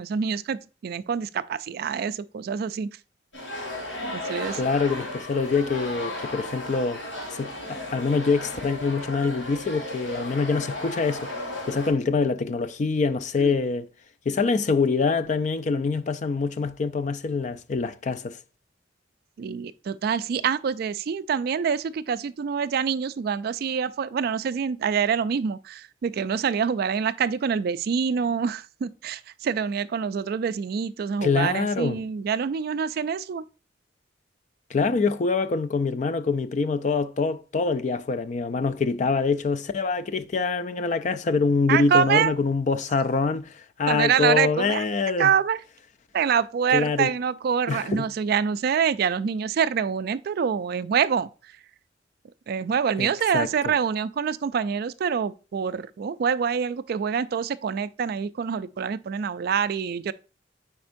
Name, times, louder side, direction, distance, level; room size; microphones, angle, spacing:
voice 1, 0.0-2.9 4.0-4.6 13.4-13.5 19.4-33.4 41.7-42.3 43.9-44.8 45.2-45.6 46.1-51.3 52.5-60.1, right 7 dB, 55° right, 0.3 m, -26 dB
sound 1, 3.3-11.9, left 1 dB, 75° left, 3.5 m, -35 dB
voice 2, 4.6-7.0 7.3-11.3 11.7-13.9 14.3-18.4 31.2-32.0 34.7-45.3 46.7-47.1 47.7-48.1 53.0-53.5, left 4 dB, 40° left, 0.4 m, -25 dB
9.4 x 4.3 x 2.6 m
head